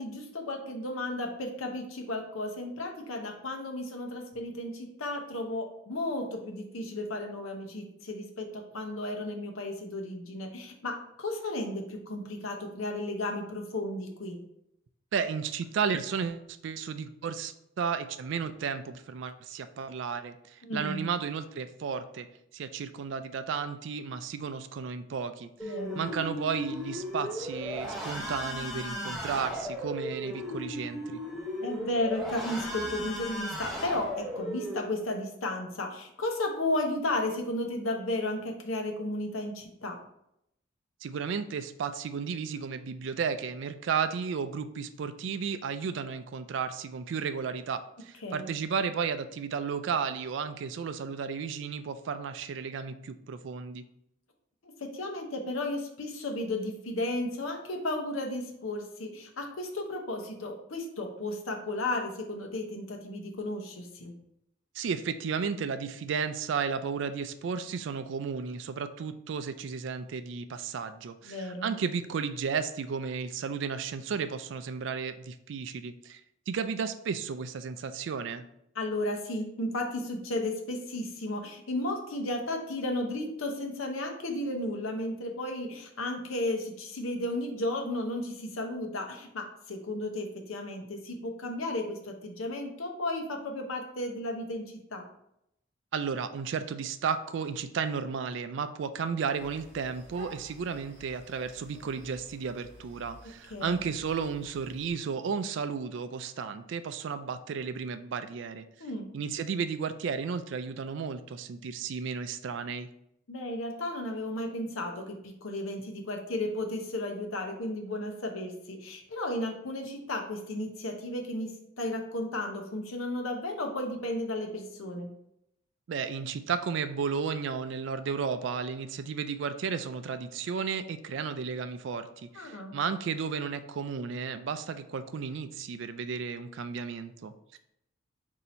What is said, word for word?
Giusto qualche domanda per capirci qualcosa. In pratica, da quando mi sono trasferita in città, trovo molto più difficile fare nuove amicizie rispetto a quando ero nel mio paese d'origine. Ma cosa rende più complicato creare legami profondi qui? Beh, in città le persone spesso di corsa e c'è meno tempo per fermarsi a parlare. Mm, L'anonimato inoltre è forte, si è circondati da tanti, ma si conoscono in pochi. vero. Mancano poi gli spazi spontanei per incontrarsi, come nei piccoli centri. È vero, e capisco il tuo punto di vista, però ecco, vista questa distanza, cosa può aiutare secondo te davvero anche a creare comunità in città? Sicuramente spazi condivisi come biblioteche, mercati o gruppi sportivi aiutano a incontrarsi con più regolarità. Ok. Partecipare poi ad attività locali o anche solo salutare i vicini può far nascere legami più profondi. Effettivamente però io spesso vedo diffidenza o anche paura di esporsi. A questo proposito, questo può ostacolare secondo te i tentativi di conoscersi? Sì, effettivamente la diffidenza e la paura di esporsi sono comuni, soprattutto se ci si sente di passaggio. Vero. Anche piccoli gesti come il saluto in ascensore possono sembrare difficili. Ti capita spesso questa sensazione? Allora sì, infatti succede spessissimo. In molti in realtà tirano dritto senza neanche dire nulla, mentre poi anche se ci si vede ogni giorno non ci si saluta. Ma secondo te effettivamente si può cambiare questo atteggiamento o poi fa proprio parte della vita in città? Allora, un certo distacco in città è normale, ma può cambiare con il tempo e sicuramente attraverso piccoli gesti di apertura. Ok. Anche solo un sorriso o un saluto costante possono abbattere le prime barriere. Mm. Iniziative di quartiere inoltre aiutano molto a sentirsi meno estranei. Beh, in realtà non avevo mai pensato che piccoli eventi di quartiere potessero aiutare, quindi buono a sapersi. Però in alcune città queste iniziative che mi stai raccontando funzionano davvero o poi dipende dalle persone? Beh, in città come Bologna o nel nord Europa le iniziative di quartiere sono tradizione e creano dei legami forti, Ah, ma anche dove non è comune, basta che qualcuno inizi per vedere un cambiamento.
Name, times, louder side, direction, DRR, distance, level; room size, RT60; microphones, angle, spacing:
voice 1, 0.0-14.4 20.6-21.0 25.6-26.0 31.6-40.0 48.2-48.5 54.8-64.1 71.2-71.7 78.8-95.0 103.5-103.8 108.8-109.1 113.3-125.1 132.4-132.7, left 1 dB, 90° left, 3 dB, 0.8 m, -34 dB
voice 2, 15.1-22.3 22.5-31.2 41.0-53.8 64.7-76.2 76.5-78.4 95.9-108.6 109.1-112.9 125.9-137.6, right 6 dB, 65° right, 11 dB, 0.3 m, -33 dB
sound 1, 25.6-34.8, equal, ahead, 0.8 m, -36 dB
sound 2, 99.3-104.9, right 1 dB, 35° right, 0.8 m, -52 dB
4.1 x 2.7 x 4.2 m, 0.78 s
head